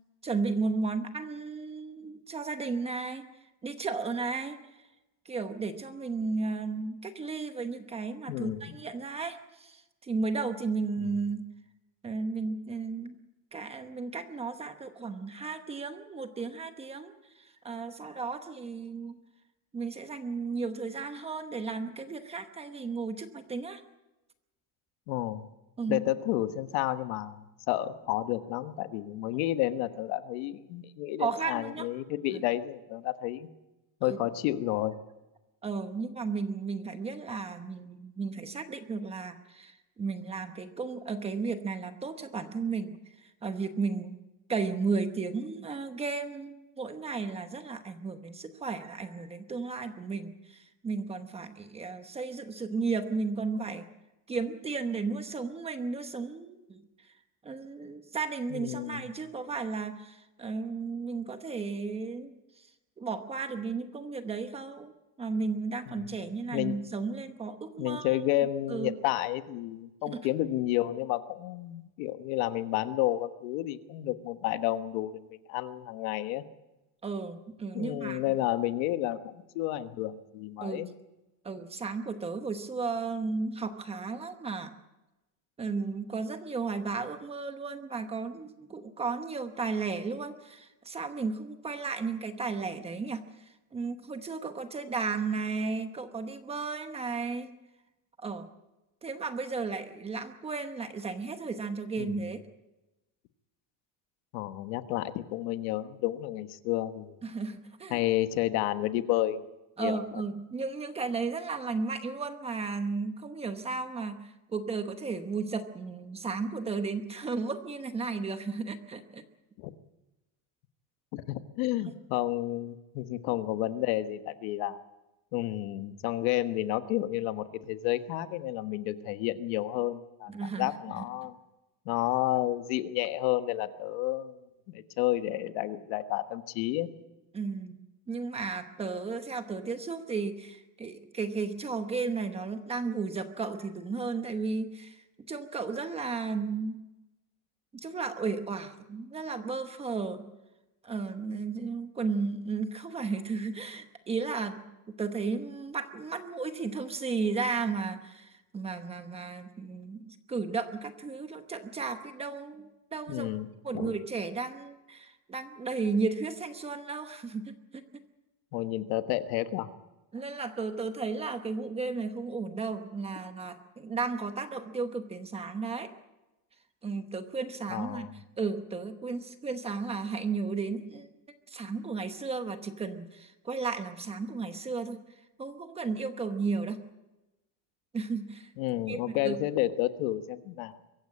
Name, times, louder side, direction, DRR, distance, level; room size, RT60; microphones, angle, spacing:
voice 1, 0.2-3.2 3.6-4.6 5.2-11.4 12.0-13.2 13.5-19.1 19.7-23.8 25.8-26.0 31.2-31.9 32.3-32.4 34.0-34.2 35.6-44.2 44.5-53.9 54.3-56.8 57.4-62.7 63.0-64.9 65.2-68.2 68.7-69.0 70.1-70.2 77.0-78.3 80.6-80.8 81.4-84.7 85.6-93.2 93.7-97.5 98.2-98.5 99.0-102.4 107.2-108.0 109.8-119.2 121.8-122.2 130.3-130.7 131.0-131.1 137.3-137.8 138.1-146.8 147.7-150.2 150.8-154.6 154.9-163.3 163.6-167.8 170.1-175.9 176.8-181.1 181.5-185.0 185.4-186.8 187.9-188.5 188.9-189.4, right 4 dB, 15° right, 8 dB, 1.0 m, -34 dB
voice 2, 8.3-8.7 11.0-11.1 25.1-25.4 25.9-33.5 34.0-35.0 58.5-59.1 65.9-66.0 66.5-66.8 67.8-75.2 75.5-76.4 77.7-80.9 102.0-102.3 104.3-107.2 107.9-109.4 109.8-110.0 119.6-119.7 121.1-124.8 125.3-131.3 131.9-134.4 134.7-136.9 163.1-163.5 163.7-163.9 168.5-169.7 177.7-178.2 188.6-190.7, left 15 dB, 65° left, 10 dB, 1.4 m, -31 dB
23.5 x 15.0 x 8.6 m, 1.0 s
cardioid pair, 175°, 44 cm